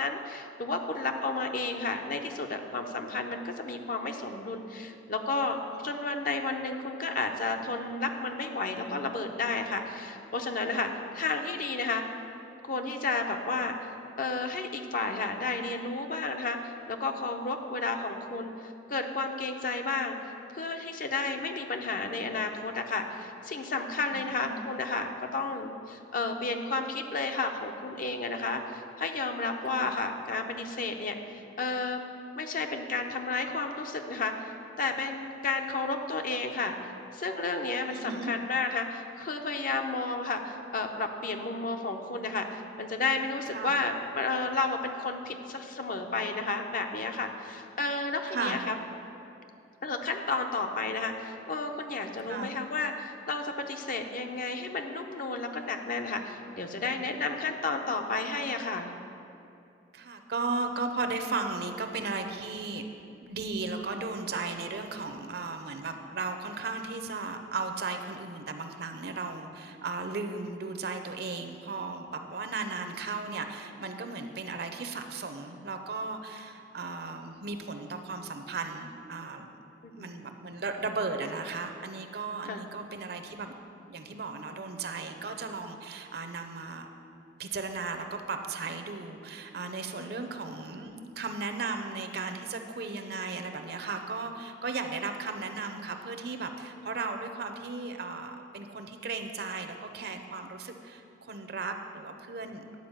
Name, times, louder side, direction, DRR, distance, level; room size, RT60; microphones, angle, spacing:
voice 1, 0.0-12.0 12.6-13.9 14.2-31.2 31.6-32.0 32.4-34.3 34.8-36.8 37.1-48.8 49.8-58.9 79.8-80.1 82.5-82.7 90.0-90.2, left 3 dB, 50° left, 5 dB, 0.7 m, -32 dB
voice 2, 24.1-24.5 29.7-29.9 37.9-38.3 43.5-43.7 47.5-47.9 48.3-48.6 52.2-52.5 57.7-57.8 59.9-62.8 63.2-79.6 79.9-83.5 83.9-86.9 87.4-102.6, right 3 dB, 60° right, 6 dB, 0.7 m, -36 dB
10.5 x 4.8 x 7.2 m, 2.6 s
head